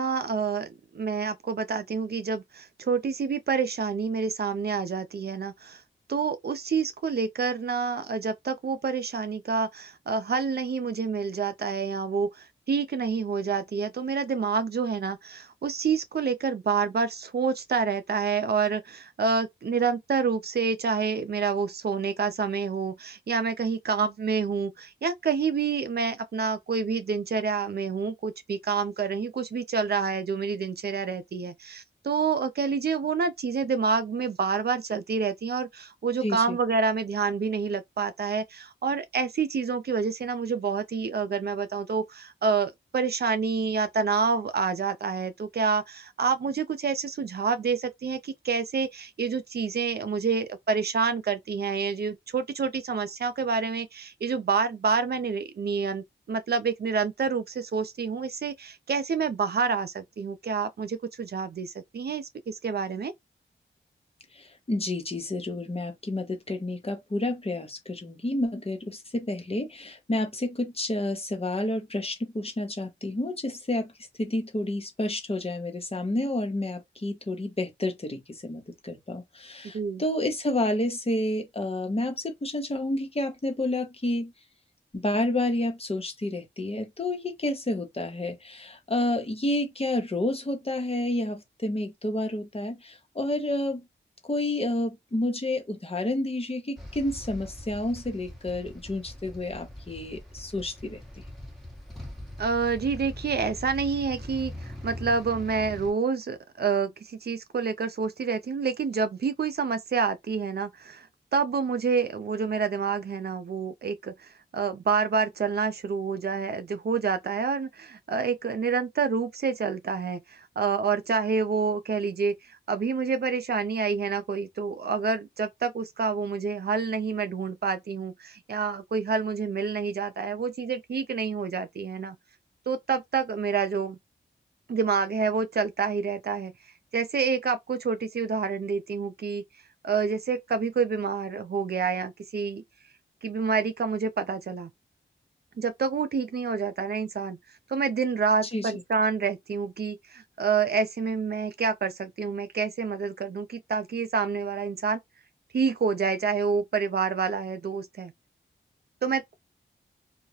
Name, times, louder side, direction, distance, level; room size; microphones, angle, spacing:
voice 1, 0.0-5.8 6.1-63.1 79.7-80.0 102.4-132.2 132.7-134.0 134.7-136.5 136.9-139.4 139.8-142.6 143.2-144.7 145.6-147.4 147.7-155.0 155.5-158.1 159.0-159.4, right 5 dB, 55° right, 0.4 m, -28 dB
voice 2, 36.2-36.6 64.4-73.9 74.2-84.3 84.9-93.9 94.3-101.0 148.5-148.7, left 1 dB, 30° left, 0.8 m, -30 dB
sound 1, 96.8-105.9, left 1 dB, ahead, 1.1 m, -42 dB
2.3 x 2.1 x 2.8 m
cardioid pair, 50°, 20 cm